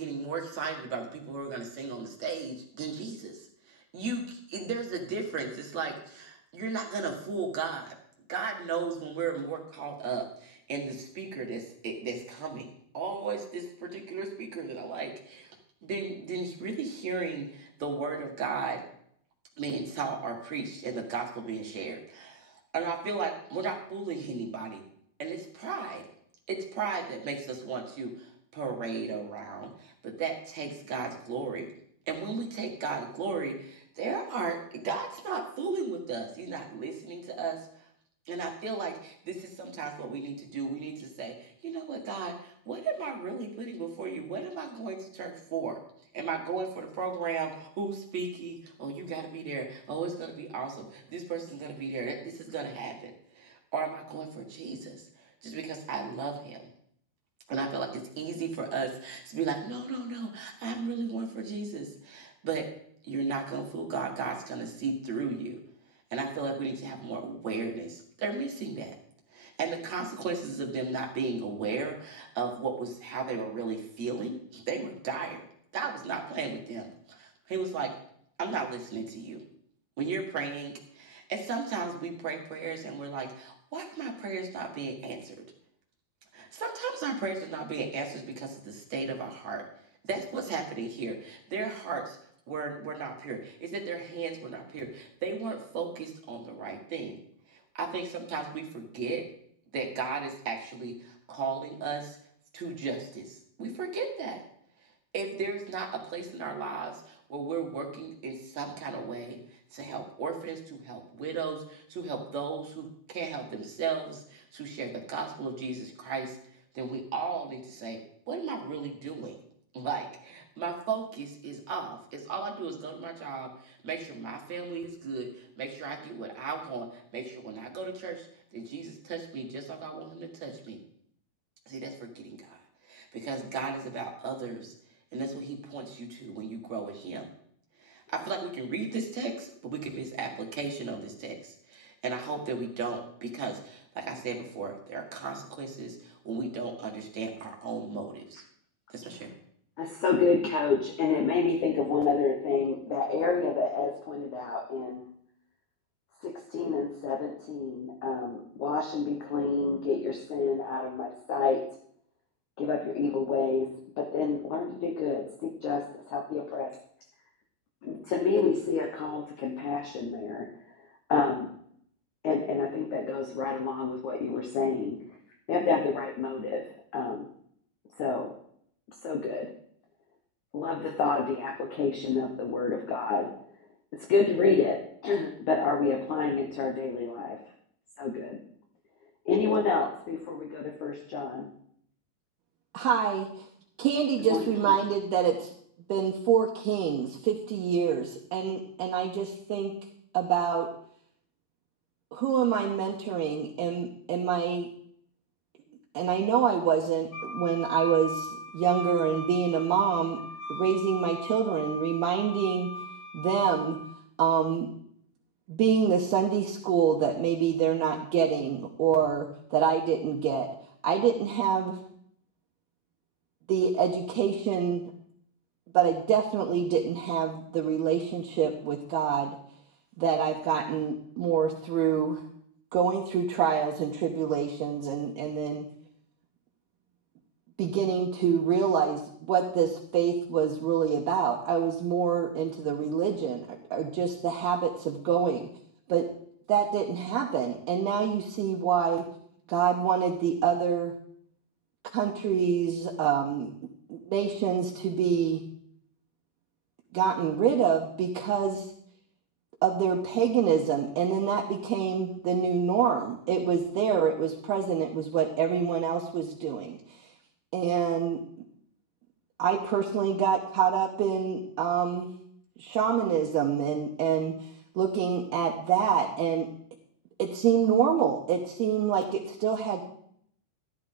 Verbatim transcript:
getting more excited about the people who are going to sing on the stage than Jesus. You, there's a difference. It's like you're not going to fool God. God knows when we're more caught up in the speaker that's, that's coming. Oh, it's this particular speaker that I like. Then, then really hearing the word of God being taught or preached and the gospel being shared. And I feel like we're not fooling anybody. And it's pride. It's pride that makes us want to parade around. But that takes God's glory. And when we take God's glory, there are, God's not fooling with us. He's not listening to us. And I feel like this is sometimes what we need to do. We need to say, you know what, God, what am I really putting before you? What am I going to church for? Am I going for the program? Who's speaking? Oh, you got to be there. Oh, it's going to be awesome. This person's going to be there. This is going to happen. Or am I going for Jesus just because I love him? And I feel like it's easy for us to be like, no, no, no, I'm really going for Jesus. But you're not going to fool God. God's going to see through you. And I feel like we need to have more awareness. They're missing that. And the consequences of them not being aware of what was, how they were really feeling, they were dire. God was not playing with them. He was like, I'm not listening to you. When you're praying, and sometimes we pray prayers and we're like, why are my prayers not being answered? Sometimes our prayers are not being answered because of the state of our heart. That's what's happening here. Their hearts were, were not pure. It's that their hands were not pure. They weren't focused on the right thing. I think sometimes we forget that God is actually calling us to justice. We forget that. If there's not a place in our lives where we're working in some kind of way to help orphans, to help widows, to help those who can't help themselves, to share the gospel of Jesus Christ, then we all need to say, what am I really doing? Like, my focus is off. It's all I do is go to my job, make sure my family is good, make sure I get what I want, make sure when I go to church that Jesus touched me just like I want him to touch me. See, that's forgetting God. Because God is about others, and that's what he points you to when you grow in him. I feel like we can read this text, but we can miss application of this text. And I hope that we don't, because, like I said before, there are consequences when we don't understand our own motives. That's my share. That's so good, Coach. And it made me think of one other thing, that area that Ez pointed out in sixteen and seventeen. Um, Wash and be clean, get your sin out of my sight, give up your evil ways, but then learn to do good, seek justice, help the oppressed. To me, we see a call to compassion there. Um, and, and I think that goes right along with what you were saying. We have to have the right motive. Um, so, so good. Love the thought of the application of the Word of God. It's good to read it, but are we applying it to our daily life? So good. Anyone else before we go to First John? Hi. Candy just reminded that it's been four kings, fifty years. And, and I just think about, who am I mentoring? Am, am I, and I know I wasn't when I was younger and being a mom, raising my children, reminding them, um, being the Sunday school that maybe they're not getting or that I didn't get. I didn't have the education, but I definitely didn't have the relationship with God that I've gotten more through going through trials and tribulations and, and then beginning to realize what this faith was really about. I was more into the religion or just the habits of going, but that didn't happen. And now you see why God wanted the other countries, um, nations to be gotten rid of because of their paganism. And then that became the new norm. It was there, it was present, it was what everyone else was doing. And I personally got caught up in um, shamanism and, and looking at that, and it seemed normal. It seemed like it still had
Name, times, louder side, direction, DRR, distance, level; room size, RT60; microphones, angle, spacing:
voice 1, 0.0-7.9 8.3-15.6 15.8-18.8 19.6-24.8 25.2-26.0 26.5-31.7 32.1-37.9 38.3-45.8 46.1-56.7 57.5-62.7 63.1-65.6 66.1-68.9 69.3-75.4 75.7-77.9 78.4-79.4 80.0-85.4 86.3-89.6 90.0-92.2 92.5-97.2 97.5-99.2 99.7-102.2 102.5-104.4 105.1-116.4 116.7-118.0 118.3-119.4 119.7-128.3 128.5-130.8 131.7-134.7 135.1-137.3 137.8-148.4 148.9-149.3, right 5 dB, 50° right, 1 dB, 2.7 m, -35 dB
voice 2, 149.8-155.1 156.2-161.6 162.6-163.7 164.0-166.7 167.8-170.5 171.1-171.5 172.2-175.0 175.5-176.6 176.9-177.3 178.0-178.3 179.0-179.5 180.5-183.3 183.9-187.4 188.0-188.4 189.3-191.5 194.3-194.8, left 5 dB, 70° left, 3 dB, 1.9 m, -29 dB
voice 3, 192.7-193.4 193.8-195.5 195.9-199.8 200.1-200.7 202.1-204.7 205.9-208.3 208.5-210.2 210.5-212.7 213.1-213.8 214.2-214.7 215.5-220.5 220.8-221.8 223.5-224.9 225.7-229.4 230.0-232.2 232.7-235.7 237.6-239.0 239.3-245.5 245.9-246.1 246.5-249.0 249.5-250.9 251.9-253.5 253.9-255.4 256.9-258.6 259.6-266.8 267.5-268.2 269.4-272.1 272.6-274.4 274.8-276.5 277.2-279.8, right 8 dB, 75° right, -2 dB, 2.9 m, -26 dB
Wind instrument woodwind instrument, 207.1-213.9, left 1 dB, 40° left, 4.6 m, -39 dB
14.0 x 11.5 x 3.8 m, 0.63 s
omnidirectional pair, 4.7 m